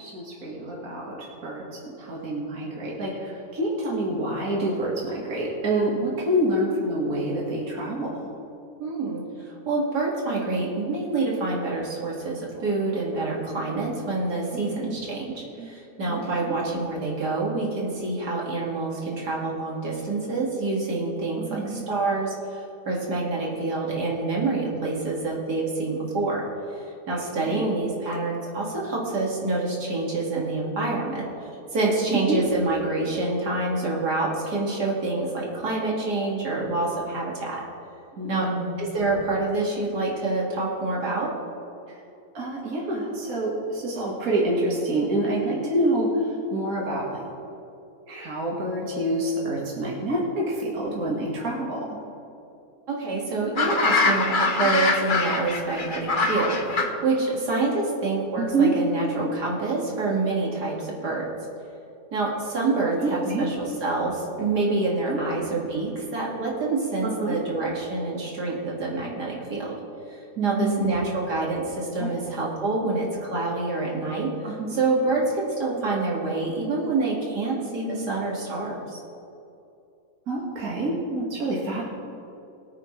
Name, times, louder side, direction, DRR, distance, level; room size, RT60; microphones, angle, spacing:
voice 1, 0.0-8.1 14.7-15.0 15.6-15.7 16.1-16.6 21.4-21.9 27.4-27.6 32.1-32.4 38.2-38.8 41.9-42.0 42.3-47.2 48.1-52.0 58.4-58.7 63.0-63.5 65.1-65.2 67.0-67.4 70.4-71.1 72.0-72.1 74.4-74.8 80.3-81.8, right 1 dB, 60° right, -4 dB, 2.3 m, -27 dB
voice 2, 8.8-9.2 9.6-26.4 27.1-31.2 31.7-37.6 38.3-38.5 38.8-41.3 52.9-61.3 62.1-69.7 70.1-79.0, right 3 dB, 80° right, -4 dB, 3.0 m, -27 dB
sound 1, 53.6-56.9, left 3 dB, 35° left, 1.1 m, -23 dB
22.0 x 8.8 x 3.3 m, 2.7 s
omnidirectional pair, 1.7 m